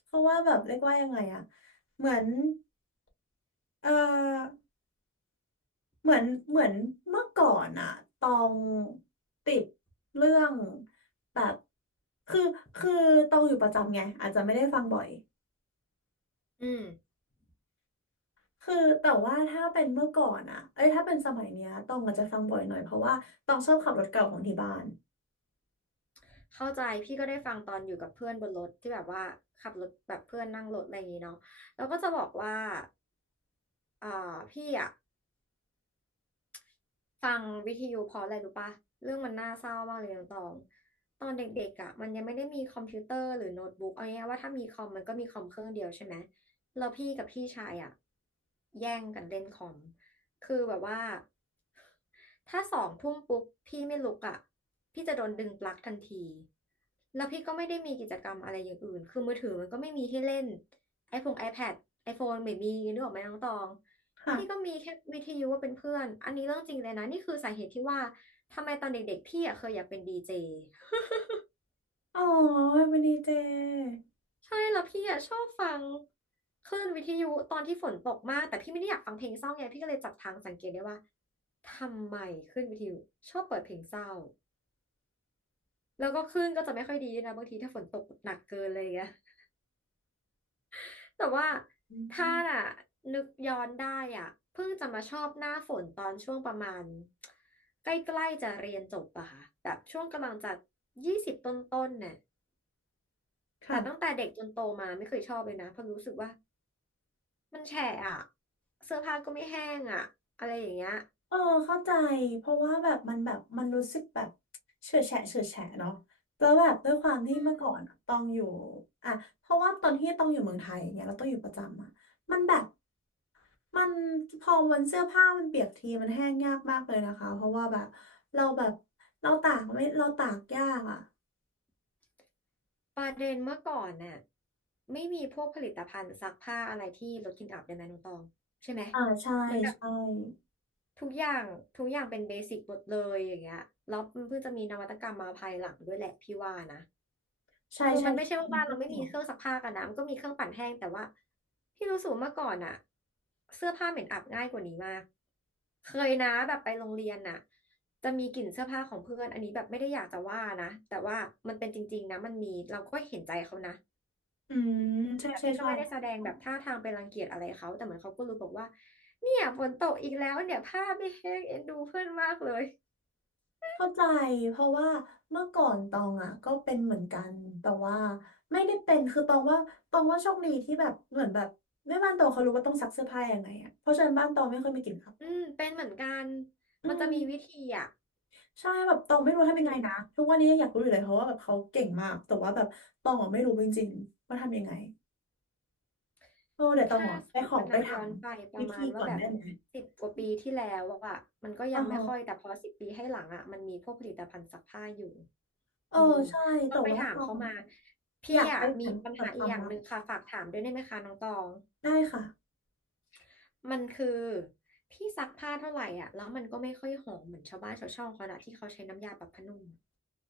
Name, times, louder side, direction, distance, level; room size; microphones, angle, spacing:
voice 1, 0.1-1.4 2.0-2.5 3.8-4.5 6.0-9.0 9.5-9.7 10.1-10.8 11.3-11.6 12.3-15.2 18.6-24.9 64.3-64.4 72.1-74.0 91.9-92.4 103.6-103.8 111.3-114.3 114.8-116.0 116.4-121.9 122.3-122.7 123.7-128.0 128.3-128.8 129.2-131.0 138.9-140.3 147.7-148.2 148.5-148.6 164.5-165.8 173.8-175.0 175.3-178.2 178.5-181.5 181.9-185.0 186.8-187.2 188.6-192.8 193.0-194.9 196.6-198.2 198.6-199.5 201.7-202.1 205.9-207.5 208.3-209.7 211.8-212.3, left 1 dB, 65° left, 1.2 m, -28 dB
voice 2, 16.6-17.0 26.3-32.9 34.0-34.9 37.2-38.8 39.0-40.6 41.2-46.3 46.8-47.9 48.7-49.9 50.4-51.2 51.8-51.9 52.2-54.4 54.9-56.4 57.1-60.6 61.1-61.8 62.1-63.8 64.4-71.4 74.4-76.0 76.6-81.0 81.6-84.3 86.0-89.1 90.7-91.6 92.1-97.3 97.8-100.6 101.0-102.2 103.7-106.3 107.5-108.3 108.8-110.1 110.4-111.0 117.3-117.8 133.0-134.2 134.9-138.3 138.6-138.9 139.5-139.7 141.0-146.8 147.9-151.1 151.8-152.8 153.5-155.0 155.8-157.4 158.0-163.8 165.0-165.1 165.5-168.9 169.2-172.7 173.6-173.8 185.2-186.5 186.9-187.9 189.5-189.9 196.9-197.2 197.5-199.2 199.7-205.2 206.0-206.3 206.7-207.8 208.2-211.6 213.4-214.5 215.0-219.7, equal, 5° left, 0.6 m, -36 dB
2.5 x 2.1 x 2.3 m
head